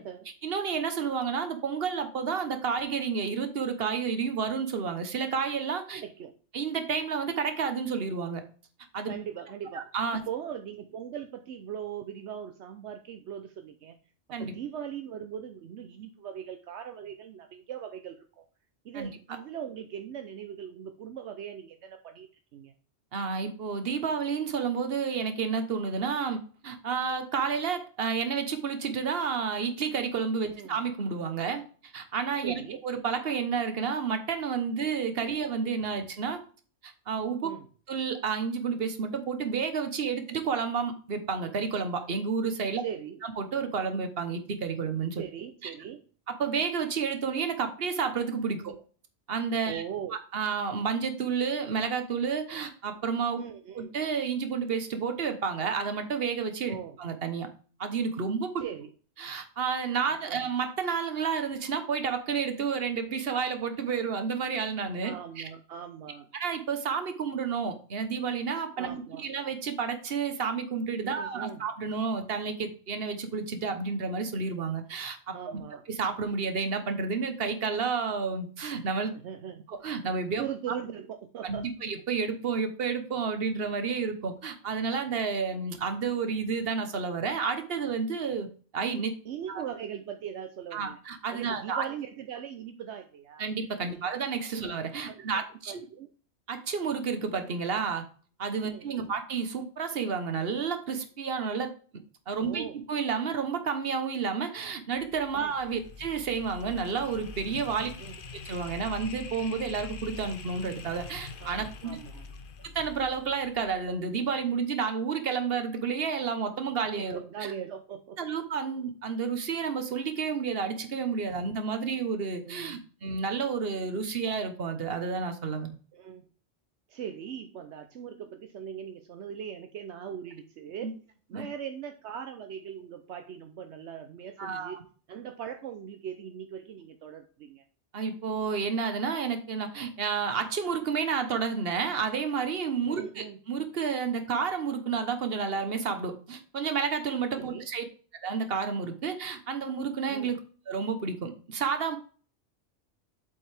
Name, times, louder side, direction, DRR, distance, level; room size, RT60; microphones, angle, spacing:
voice 1, 0.4-6.0 6.5-8.4 8.9-9.1 9.7-10.2 14.3-14.5 18.9-19.1 23.1-31.6 31.9-36.4 36.8-37.4 37.9-42.8 43.4-45.2 46.3-48.7 49.3-49.8 50.3-53.4 53.7-57.5 57.8-58.6 59.2-65.1 66.3-75.4 75.9-79.1 79.7-80.4 81.4-88.5 88.7-89.1 89.5-89.6 90.7-91.8 93.4-95.7 96.5-98.1 98.4-101.7 102.3-107.9 108.4-112.0 112.6-117.2 118.2-125.8 130.8-130.9 131.3-131.4 134.4-134.8 137.9-147.8 148.2-150.4 150.7-152.0, right 5 dB, 60° right, 8 dB, 1.3 m, -30 dB
voice 2, 5.9-6.3 9.1-9.8 10.1-14.0 14.4-18.4 18.8-22.7 30.4-30.8 32.4-32.8 37.4-37.7 42.8-43.2 45.2-46.0 48.6-48.8 49.6-50.2 53.4-53.9 56.7-57.0 58.6-58.9 60.3-60.4 65.0-66.3 68.8-69.2 71.0-71.7 75.3-75.8 79.1-79.6 80.4-81.7 89.2-91.0 91.3-93.5 93.8-94.1 94.5-94.6 95.1-96.1 98.6-99.1 102.4-102.8 105.3-105.6 107.8-108.2 111.4-112.2 117.0-118.2 121.1-121.2 122.4-122.9 125.9-126.3 126.9-130.9 131.3-137.6 142.9-143.4 147.4-147.7 150.1-150.4, right 9 dB, 80° right, 6 dB, 1.0 m, -40 dB
sound 1, 104.9-114.0, left 4 dB, 55° left, 0.9 m, -44 dB
7.7 x 5.4 x 3.3 m, 0.40 s
omnidirectional pair, 1.2 m